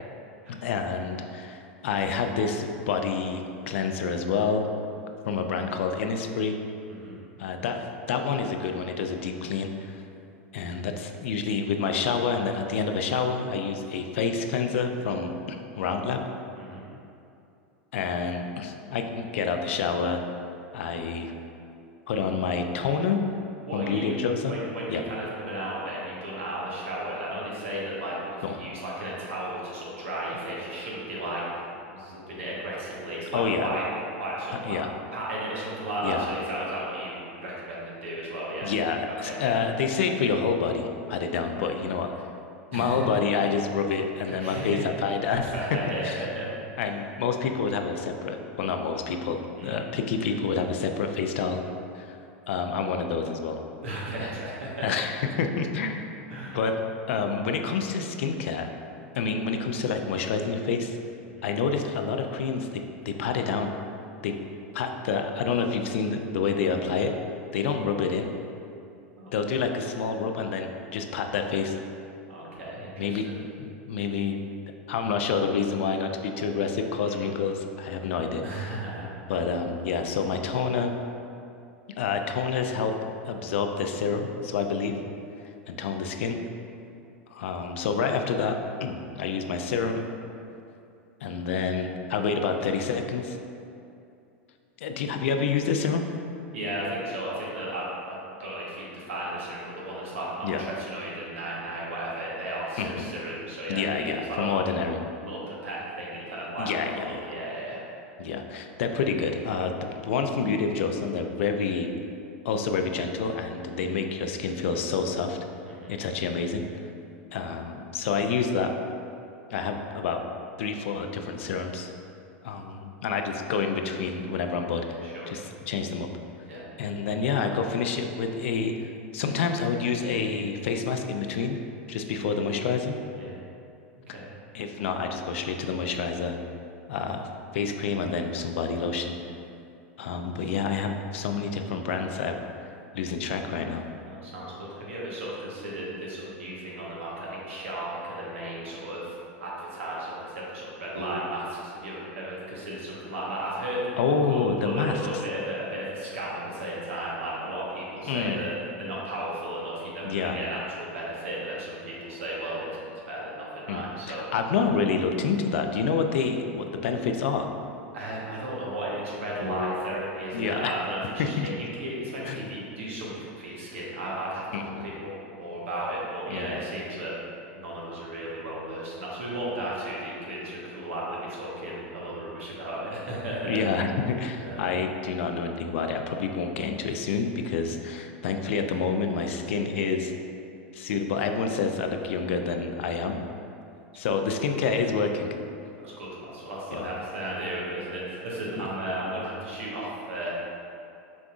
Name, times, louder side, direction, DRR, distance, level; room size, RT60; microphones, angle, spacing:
voice 1, 0.5-4.6 5.3-6.5 7.4-10.0 10.5-16.2 17.9-20.2 20.7-21.3 22.1-23.2 23.7-24.6 24.9-25.0 28.4-28.6 33.3-33.7 34.5-34.9 36.0-36.3 38.6-42.1 42.7-45.5 46.0-46.3 46.8-51.6 51.9-52.2 52.5-53.6 54.2-54.3 54.8-56.8 57.1-58.7 59.2-61.0 61.4-62.8 63.1-63.7 64.2-64.3 64.7-67.1 67.5-68.3 69.3-71.8 73.0-74.4 74.9-78.8 79.3-80.9 82.0-82.9 83.3-84.9 85.7-86.4 87.3-90.1 91.2-93.4 94.8-96.0 100.4-100.6 102.8-103.1 103.7-105.0 106.6-107.3 108.2-111.9 112.4-115.4 115.9-116.6 117.3-118.7 119.5-120.2 120.6-121.9 122.4-126.1 126.8-131.6 131.9-133.0 134.1-134.2 134.5-136.4 136.9-137.3 137.5-139.2 140.0-142.4 142.9-143.8 154.0-155.0 158.0-158.4 160.0-160.4 163.7-163.8 164.1-167.5 170.3-170.7 171.2-171.5 172.2-172.5 174.5-174.9 176.3-176.6 183.4-190.1 190.7-193.2 194.0-195.3 196.7-196.9, left 5 dB, 75° left, 5 dB, 0.4 m, -28 dB
voice 2, 6.9-7.2 16.5-16.9 23.7-31.6 31.9-33.8 34.1-34.8 35.1-38.7 39.2-39.3 41.5-41.7 42.7-43.0 44.2-44.8 45.2-46.5 46.8-47.0 49.6-49.9 51.3-51.5 53.8-54.9 56.3-56.6 61.3-61.5 69.2-69.3 72.3-73.3 77.0-77.3 78.4-79.0 84.6-84.9 96.5-104.6 105.2-107.8 115.6-115.9 125.0-125.3 126.5-126.7 133.1-133.3 134.1-134.3 144.0-149.1 149.4-153.9 154.3-158.5 158.8-162.8 163.1-164.3 167.9-171.5 171.8-177.2 177.5-183.6 184.4-184.6 195.8-200.3, right 1 dB, 80° right, -5 dB, 1.1 m, -34 dB
6.1 x 3.5 x 2.4 m, 2.6 s
hypercardioid pair, 95°, 7 cm